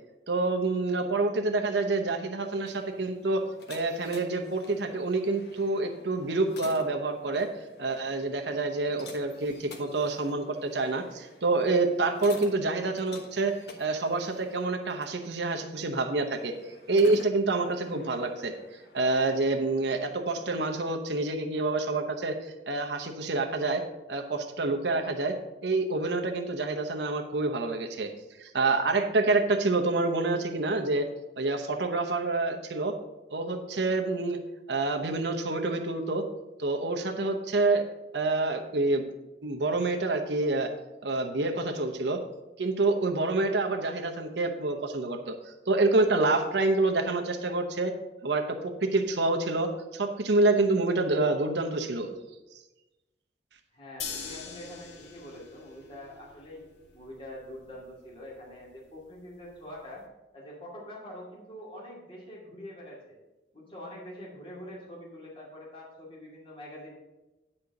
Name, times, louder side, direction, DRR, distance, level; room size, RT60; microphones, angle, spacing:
voice 1, 0.3-3.4 3.7-7.5 7.8-16.5 16.9-18.5 18.9-23.8 24.1-25.3 25.6-28.1 28.4-31.1 31.4-32.9 33.3-34.4 34.7-36.2 36.6-37.8 38.1-39.0 39.4-40.7 41.0-42.2 42.6-47.9 48.2-52.1, right 3 dB, 75° right, 4 dB, 0.9 m, -27 dB
sound 1, 2.4-20.9, left 2 dB, 60° left, 1.3 m, -50 dB
voice 2, 53.7-56.6 56.9-60.0 60.3-63.2 63.5-66.9, left 1 dB, 30° left, -4 dB, 2.3 m, -45 dB
sound 2, 54.0-60.0, left 5 dB, 90° left, 1.3 m, -45 dB
9.7 x 4.4 x 6.5 m, 1.0 s
head